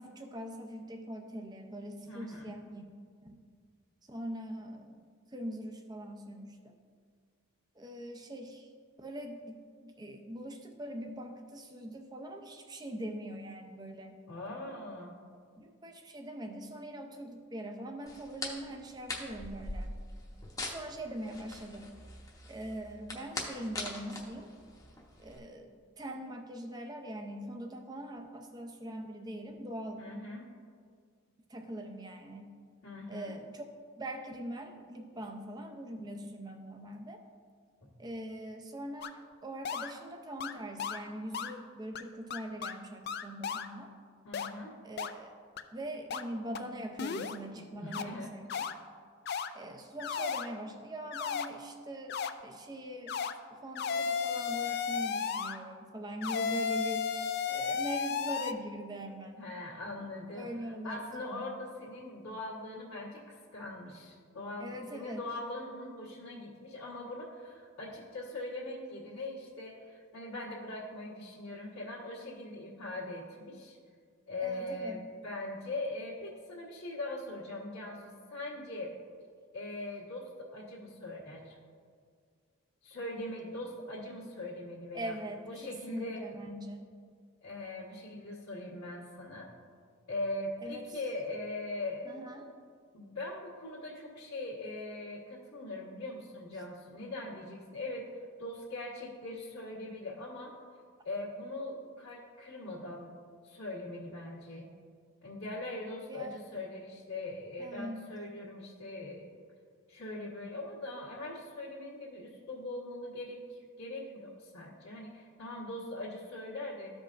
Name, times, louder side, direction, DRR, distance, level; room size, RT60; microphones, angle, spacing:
voice 1, 0.0-2.8 3.3-3.4 4.0-6.7 7.8-8.7 9.0-14.2 15.6-20.0 20.7-21.9 22.5-24.5 25.2-30.1 31.5-32.6 33.1-33.7 34.0-37.2 38.0-43.9 44.8-45.3 45.7-48.7 49.5-53.2 53.6-59.5 60.4-61.0 61.3-61.5 64.6-65.2 74.4-75.0 84.9-86.8 90.6-90.9 92.0-92.5 106.1-106.4 107.6-108.1, right 1 dB, 20° right, 4 dB, 0.5 m, -42 dB
voice 2, 2.0-2.6 14.3-15.2 30.0-30.5 32.8-33.3 37.8-37.9 44.2-44.7 47.8-48.3 59.4-73.8 74.3-78.9 79.5-81.5 82.8-85.1 85.5-86.2 87.4-89.5 90.1-92.1 92.9-98.1 98.4-100.6 101.0-103.1 103.4-104.7 105.2-109.3 109.9-116.9, left 2 dB, 85° left, -10 dB, 1.5 m, -41 dB
sound 1, 18.1-25.4, left 2 dB, 15° left, 0.8 m, -42 dB
sound 2, 39.0-39.1 39.7-39.9 40.4-40.5 40.8-41.0 41.3-41.5 42.0-42.1 42.3-42.7 43.1-43.7 44.3-44.5 45.0-45.1 45.6-45.7 46.1-46.2 46.6-46.7 47.0-47.4 47.9-48.0 48.5-48.7 49.3-49.5 50.0-50.5 51.1-51.5 52.1-52.3 53.1-53.3 53.8-55.6 56.2-58.5, left 6 dB, 50° left, 0.3 m, -34 dB
13.5 x 5.2 x 2.5 m, 2.1 s
head